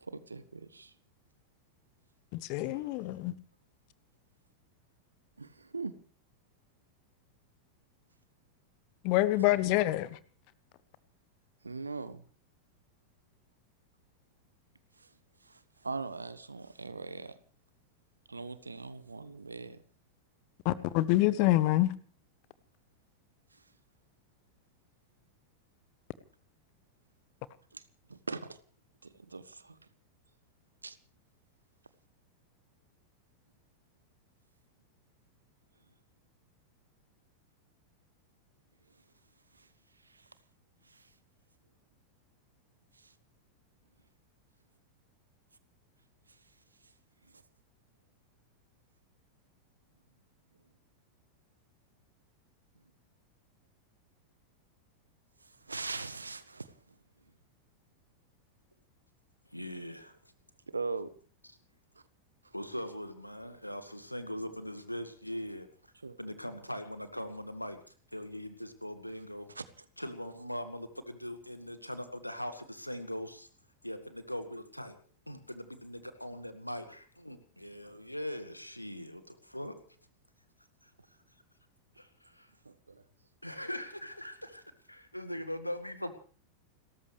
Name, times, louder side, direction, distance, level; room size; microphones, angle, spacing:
voice 1, 0.0-0.9 5.4-6.0 11.6-12.2 15.0-15.1 15.4-17.3 18.3-19.8 23.5-23.6 27.7-27.8 28.1-28.6 29.0-29.8 30.8-31.0 39.5-39.7 40.0-40.3 40.8-41.1 42.9-43.1 47.2-47.4 55.4-57.0 60.7-61.1 66.0-66.3 69.5-69.6 77.8-78.0 82.6-83.0 83.6-83.7, right 4 dB, 80° right, 1.2 m, -41 dB
voice 2, 2.3-3.3 9.0-10.2 20.6-21.9, left 16 dB, 45° left, 1.1 m, -26 dB
voice 3, 59.5-60.2 61.4-61.6 62.5-65.7 66.2-67.8 68.1-69.5 70.0-73.5 73.8-75.0 75.3-79.7 80.8-80.9 82.0-82.5 83.4-86.1, equal, 90° left, 1.9 m, -41 dB
30.0 x 14.0 x 3.4 m
figure-of-eight pair, 90°, 0 cm